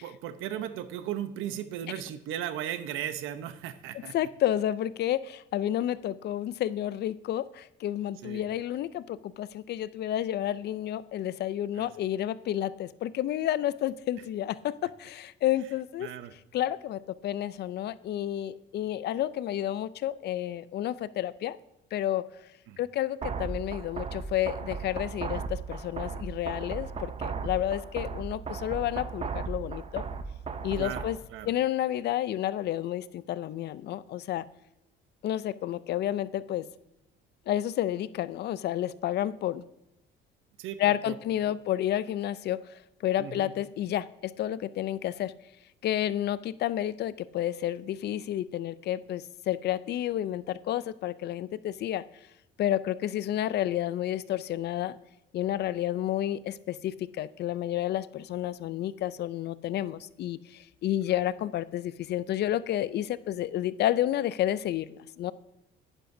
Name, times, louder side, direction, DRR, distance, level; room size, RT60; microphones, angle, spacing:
voice 1, 0.0-4.1 8.2-8.5 11.7-11.9 14.2-14.3 15.6-15.7 16.0-16.3 22.7-22.8 30.8-31.5 40.6-41.2 41.5-41.6 43.2-43.5 61.0-61.1, right 10 dB, 75° right, 11 dB, 0.8 m, -37 dB
voice 2, 4.1-16.1 16.5-21.6 21.9-22.3 22.8-30.0 30.6-31.2 31.5-34.5 35.2-36.7 37.5-39.6 40.8-42.6 43.0-45.3 45.8-52.0 52.6-55.0 55.3-60.4 60.8-65.3, left 12 dB, 55° left, 18 dB, 0.4 m, -30 dB
sound 1, 23.2-31.2, right 5 dB, 30° right, 0.6 m, -36 dB
10.5 x 9.8 x 2.7 m, 0.93 s
cardioid pair, 105°, 21 cm